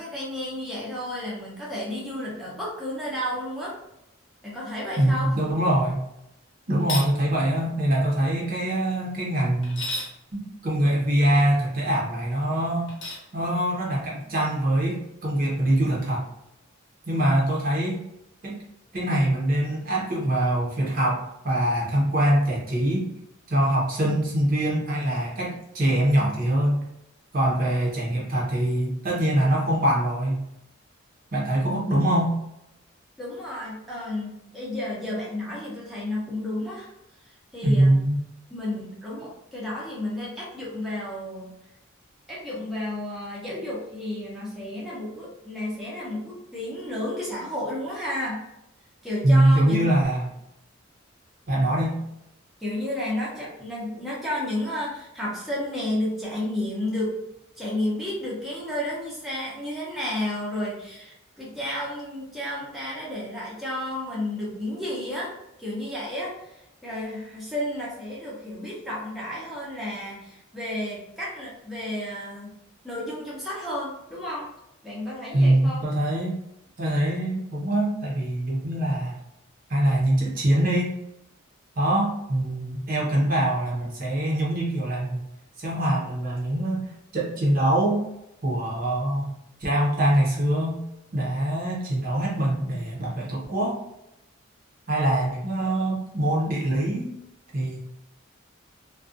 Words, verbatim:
cái tai nghe như vậy thôi là mình có thể đi du lịch ở bất cứ nơi đâu luôn á. Bạn có thấy vậy Ừ, không? đúng đúng rồi, đúng rồi, tôi thấy vậy á, nên là tôi thấy cái cái ngành công nghệ vi a thực tế ảo này nó nó rất là cạnh tranh với công việc mà đi du lịch thật. Nhưng mà tôi thấy cái, cái này mình nên áp dụng vào việc học và tham quan giải trí cho học sinh sinh viên hay là các trẻ em nhỏ thì hơn. Còn về trải nghiệm thật thì tất nhiên là nó không bằng rồi. Bạn thấy có đúng không? Đúng rồi, ờ, bây giờ giờ bạn nói thì tôi thấy nó cũng đúng á. Ừ. Thì ờ, mình đúng cái đó thì mình nên áp dụng vào áp dụng vào ờ, giáo dục thì nó sẽ là một bước là sẽ là một bước tiến lớn cái xã hội luôn á ha. Kiểu Ừ, cho giống như những là bạn nói đi. kiểu như là nó cho, nó, nó cho những ờ, học sinh nè được trải nghiệm được trải nghiệm biết được cái nơi đó như xa như thế nào, rồi cái cha ông cha ông ta đã để lại cho mình được những gì á, kiểu như vậy á. Rồi học sinh là sẽ được hiểu biết rộng rãi hơn là về cách về ờ, nội dung trong sách hơn, đúng không? Bạn có thấy Ừ, vậy không? tôi thấy tôi thấy đúng á, tại vì giống như là hay là những trận chiến đi đó, mình đeo kính vào là mình sẽ giống như kiểu là mình sẽ hòa mình vào những trận chiến đấu của cha ông ta ngày xưa đã chiến đấu hết mình để bảo vệ tổ quốc, hay là những ờ, môn địa lý thì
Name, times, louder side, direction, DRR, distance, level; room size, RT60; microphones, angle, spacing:
voice 1, 0.0-3.8 4.4-5.3 33.2-36.9 37.5-37.9 38.5-41.5 42.3-48.4 49.0-49.9 52.6-57.2 57.6-65.3 65.6-72.5 72.8-74.5 74.8-75.8, left 1 dB, ahead, -7 dB, 0.6 m, -32 dB
voice 2, 5.0-6.0 6.7-9.9 10.3-12.9 13.3-16.3 17.1-18.0 18.4-18.6 18.9-23.1 23.5-26.8 27.3-30.4 31.3-32.3 37.6-38.2 49.2-50.3 51.5-52.0 75.3-76.4 76.8-79.2 79.7-80.9 81.8-85.2 85.6-88.0 88.4-89.3 89.6-90.8 91.1-93.8 94.9-97.1 97.5-97.8, right 1 dB, 45° right, -4 dB, 0.7 m, -23 dB
sound 1, 6.8-7.1 9.6-10.1 12.9-13.3, left 2 dB, 60° left, 0.7 m, -32 dB
2.5 x 2.3 x 2.5 m, 0.83 s
head